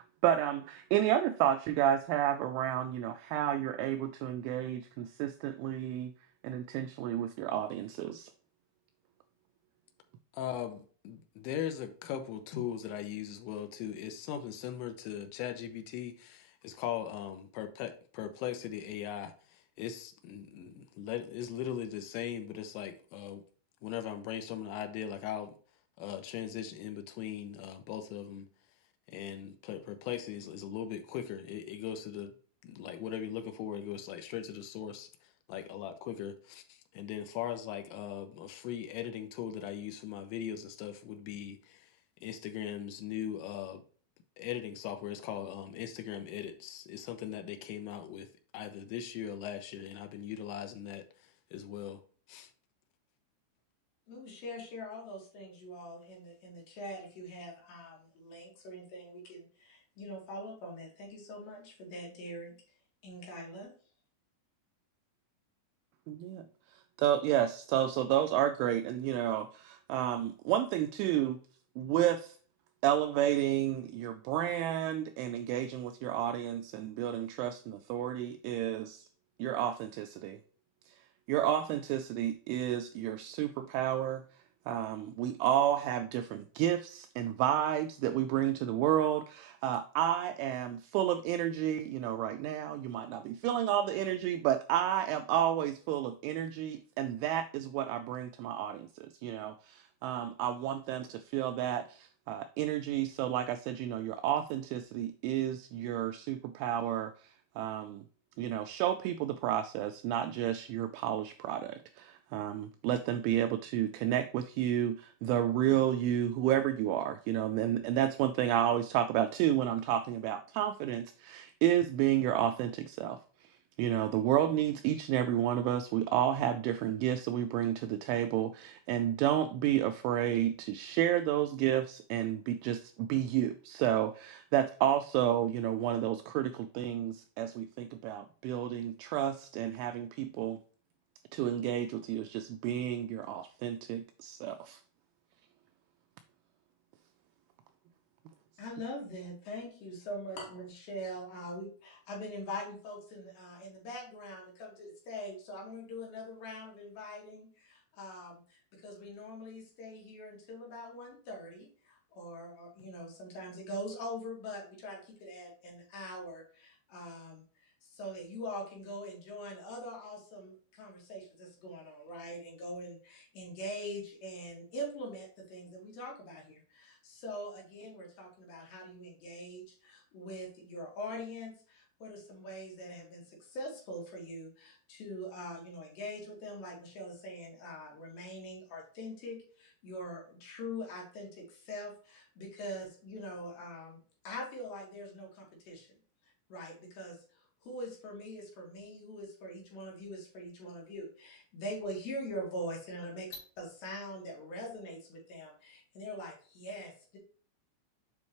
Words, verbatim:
But um, any other thoughts you guys have around, you know, how you're able to engage consistently and intentionally with your audiences? Um, there's a couple tools that I use as well too. It's something similar to ChatGPT. It's called um Perpe- Perplexity A I. It's mm, le- it's literally the same, but it's like uh whenever I'm brainstorming an idea, like I'll uh transition in between uh both of them, and Per- Perplexity is, is a little bit quicker. It, it goes to the like whatever you're looking for. It goes like straight to the source, like a lot quicker. And then, as far as like uh, a free editing tool that I use for my videos and stuff would be Instagram's new uh, editing software. It's called um, Instagram Edits. It's something that they came out with either this year or last year, and I've been utilizing that as well. Ooh, share share all those things, you all, in the in the chat. If you have um links or anything, we can, you know, follow up on that. Thank you so much for that, Derek and Kyla. Yeah. So yes, so so those are great, and you know, um, one thing too with elevating your brand and engaging with your audience and building trust and authority is your authenticity. Your authenticity is your superpower. Um, we all have different gifts and vibes that we bring to the world. Uh, I am full of energy. You know, right now, you might not be feeling all the energy, but I am always full of energy. And that is what I bring to my audiences. You know, um, I want them to feel that uh, energy. So, like I said, you know, your authenticity is your superpower. Um, you know, show people the process, not just your polished product. Um, let them be able to connect with you, the real you, whoever you are. You know, and, and that's one thing I always talk about too when I'm talking about confidence is being your authentic self. You know, the world needs each and every one of us. We all have different gifts that we bring to the table, and don't be afraid to share those gifts and be just be you. So, that's also, you know, one of those critical things as we think about building trust and having people to engage with you is just being your authentic self. I love that. Thank you so much, Michelle. Uh, we I've been inviting folks in the, uh, in the background to come to the stage, so I'm going to do another round of inviting um, because we normally stay here until about one thirty, or, or you know sometimes it goes over, but we try to keep it at an hour um, so that you all can go and join other awesome conversations that's going on, right? And go and engage and implement the things that we talk about here. So again, we're talking about how do you engage with your audience? What are some ways that have been successful for you to, uh, you know, engage with them? Like Michelle is saying, uh, remaining authentic, your true authentic self, because, you know, um, I feel like there's no competition, right? Because who is for me is for me. Who is for each one of you is for each one of you. They will hear your voice and it'll make a sound that resonates with them and they're like, yes,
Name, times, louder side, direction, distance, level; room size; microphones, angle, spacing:
voice 1, 0.0-6.1 6.4-8.3 66.1-71.4 71.8-72.4 72.8-79.1 79.4-80.4 80.9-81.0 81.3-84.2 84.7-108.0 108.4-140.6 141.3-144.8, right 11 dB, 85° right, 2.7 m, -31 dB
voice 2, 10.3-23.4 23.8-25.5 26.0-28.5 29.1-32.3 32.6-41.9 42.2-43.8 44.4-52.0 52.3-52.5, left 10 dB, 85° left, 3.3 m, -39 dB
voice 3, 54.1-62.6 63.0-63.7 148.6-194.0 194.2-195.9 196.5-197.2 197.6-207.2, equal, 60° left, 4.2 m, -43 dB
8.2 x 5.2 x 3.0 m
omnidirectional pair, 6.0 m